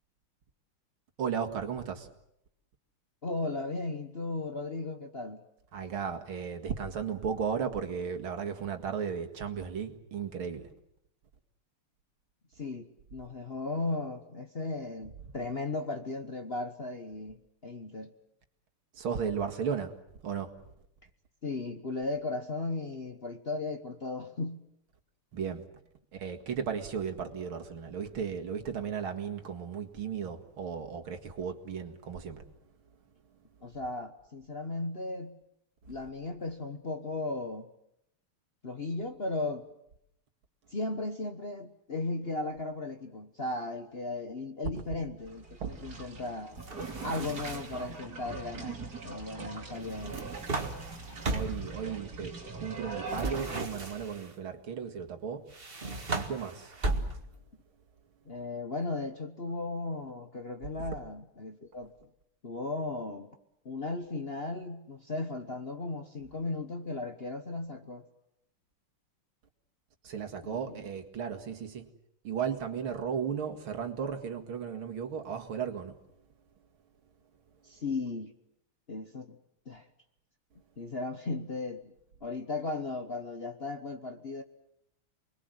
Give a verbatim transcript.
Hola Oscar, ¿cómo estás? Hola, bien. ¿Y tú, Rodrigo, qué tal? Acá eh, descansando un poco ahora porque la verdad que fue una tarde de Champions League increíble. Sí, nos dejó ese tremendo partido entre Barça y, e Inter. ¿Sos del Barcelona o no? Sí, culé de corazón y por historia y por todo. Bien. Eh, ¿qué te pareció hoy el partido del Barcelona? ¿Lo viste, lo viste también a Lamine como muy tímido o, o crees que jugó bien como siempre? O sea, sinceramente, Lamine empezó un poco flojillo, pero siempre, siempre es el que da la cara por el equipo. O sea, el que, el, el diferente, el que siempre intenta algo nuevo para intentar ganar. Pero bueno, no salió hoy. Hoy, hoy fue un tiro en el palo, fue un mano a mano con el, con el arquero que se lo tapó. ¿Y qué más? Eh, bueno, de hecho tuvo, que creo que es la, la que te capto, tuvo una al final, no sé, faltando como cinco minutos que la arquera se la sacó. Se la sacó, eh, claro, sí, sí, sí. Igual también erró uno, Ferran Torres, que no- creo que no, no me equivoco, abajo del arco, ¿no? Sí, eso, sinceramente, ahorita cuando, cuando ya está después del partido,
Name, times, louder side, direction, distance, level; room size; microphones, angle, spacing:
voice 1, 1.2-2.1 5.7-10.7 18.9-20.5 25.3-25.7 26.1-32.5 35.8-35.9 45.6-45.8 51.3-55.5 56.1-56.7 60.8-60.9 70.0-71.9 72.2-76.0, right 7 dB, 70° right, 2.7 m, -35 dB
voice 2, 3.2-5.4 12.6-18.1 21.4-24.6 33.6-35.4 35.9-37.7 38.6-39.7 40.7-46.6 47.0-50.2 58.3-62.1 62.4-63.3 63.6-68.0 70.4-70.8 77.6-78.3 78.9-79.4 79.7-79.9 80.8-81.9 82.2-84.4, left 2 dB, 35° left, 1.1 m, -36 dB
sound 1, 45.2-53.7, right 3 dB, 45° right, 3.4 m, -41 dB
sound 2, 46.6-47.9 49.9-51.7 53.1-54.3 55.5-57.5, right 2 dB, 30° right, 1.8 m, -36 dB
28.5 x 21.5 x 7.8 m
omnidirectional pair, 2.4 m